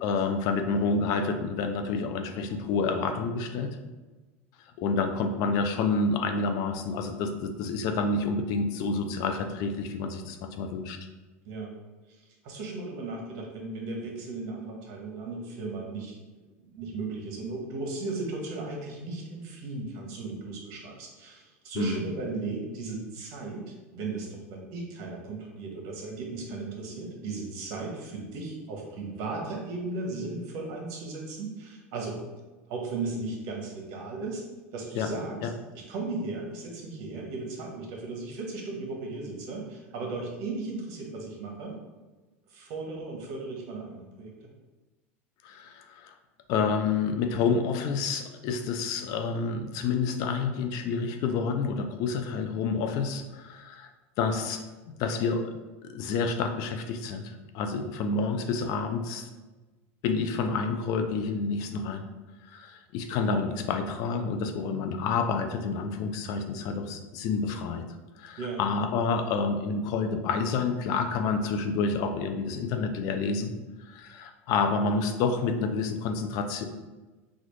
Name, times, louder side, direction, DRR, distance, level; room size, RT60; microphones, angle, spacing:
voice 1, 0.0-3.7 4.8-11.0 21.7-22.0 35.0-35.1 35.4-35.5 45.4-46.1 46.5-53.9 54.2-54.6 55.0-55.5 55.8-59.3 60.0-62.0 62.4-67.8 68.2-73.5 73.8-76.6, left 4 dB, 55° left, 6 dB, 0.4 m, -29 dB
voice 2, 11.4-11.8 12.1-12.2 12.4-16.2 16.6-32.2 32.7-34.4 34.7-41.8 42.5-44.5 68.4-68.6, right 3 dB, 60° right, 0 dB, 1.0 m, -36 dB
4.1 x 2.4 x 3.1 m, 1.2 s
hypercardioid pair, 100°, 7 cm